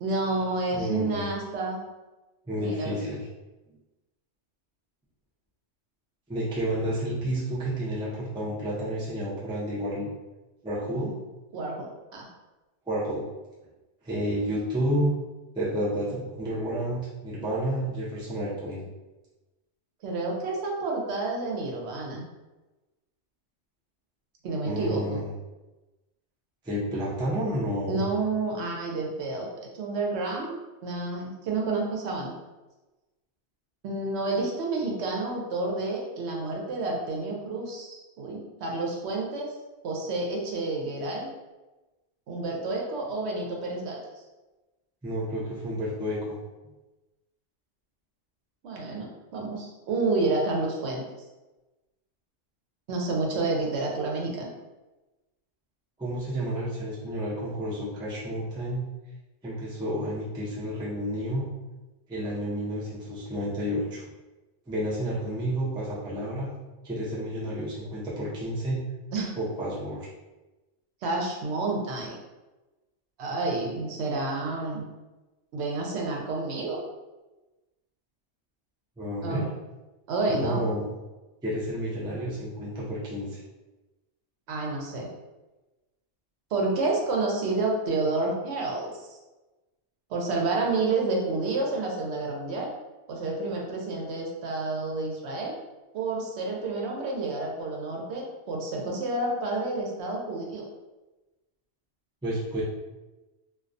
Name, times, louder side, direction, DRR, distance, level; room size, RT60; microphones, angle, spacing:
voice 1, 0.0-1.8 2.6-3.0 11.5-12.3 20.0-22.3 24.4-25.2 27.9-29.5 29.7-30.5 30.8-32.4 33.8-39.5 39.8-41.3 42.3-44.0 48.6-51.0 52.9-54.5 69.1-69.3 71.0-72.2 73.2-74.9 75.5-76.8 79.2-79.5 80.1-80.7 84.5-85.1 86.5-89.2 90.1-92.7 93.1-95.6 95.9-100.6, right 3 dB, 75° right, -1 dB, 0.8 m, -29 dB
voice 2, 0.7-1.3 2.5-3.3 6.3-10.1 10.6-11.1 12.9-13.2 14.0-15.1 15.5-18.9 24.6-25.3 26.6-28.1 45.0-46.4 56.0-58.8 59.4-61.5 62.1-64.0 64.7-66.5 66.8-68.8 69.4-70.1 79.0-79.5 80.3-80.9 81.4-83.4 102.2-102.6, equal, 5° right, -7 dB, 0.3 m, -30 dB
2.2 x 2.2 x 2.5 m, 1.1 s
omnidirectional pair, 1.2 m